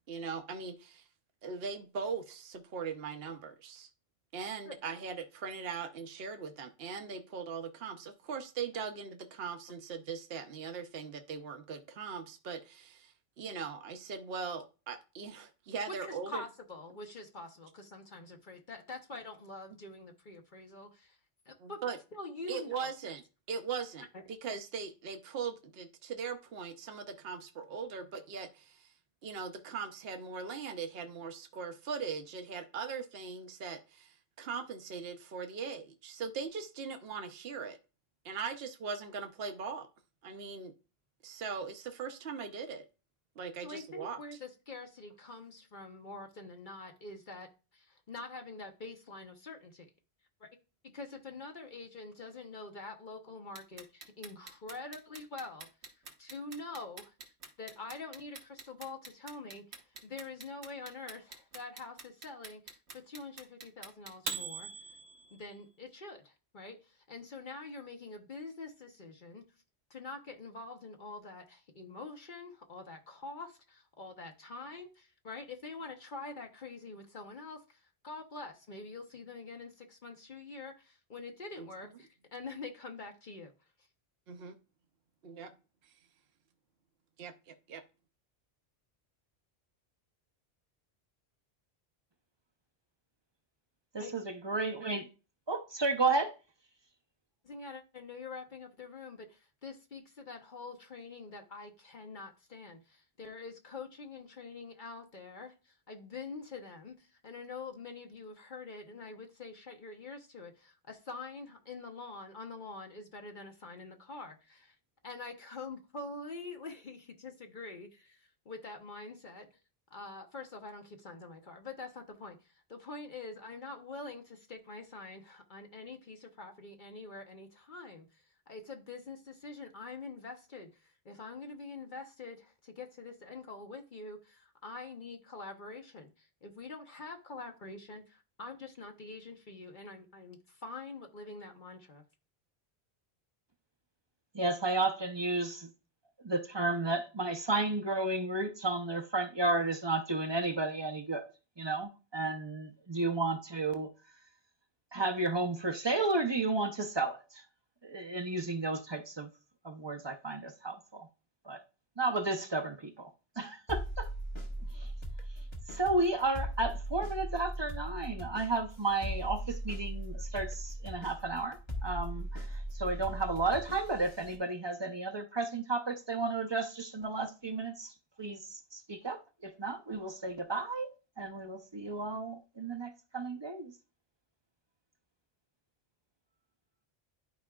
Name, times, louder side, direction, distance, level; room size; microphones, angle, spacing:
voice 1, 0.1-1.0 1.4-3.9 4.3-16.4 21.6-22.0 22.5-23.2 23.5-28.9 29.2-37.8 38.2-39.9 40.2-40.7 41.2-42.8 43.4-44.2 81.6-81.7 84.3-84.5 85.2-85.5 87.2-87.8, right 5 dB, 70° right, 1.0 m, -40 dB
voice 2, 15.9-21.2 21.5-21.8 22.1-22.9 43.6-49.9 50.9-55.9 56.2-57.1 57.6-62.8 63.1-64.7 65.3-69.4 69.9-83.5 94.0-94.1 97.4-114.8 115.0-119.5 119.9-142.0, left 3 dB, 50° left, 1.0 m, -46 dB
Clock, 53.6-65.5, right 5 dB, 90° right, 1.5 m, -43 dB
voice 3, 93.9-95.1 95.5-96.3 144.3-145.7 146.2-151.2 151.6-153.9 154.9-157.4 157.8-159.3 159.6-161.1 161.5-161.6 162.0-163.1 163.4-164.1 164.7-164.9 165.7-177.9 178.2-180.9 181.2-183.7, right 3 dB, 30° right, 0.6 m, -33 dB
sound 1, 163.7-174.4, equal, 30° left, 1.2 m, -39 dB
11.5 x 4.7 x 2.3 m
omnidirectional pair, 1.1 m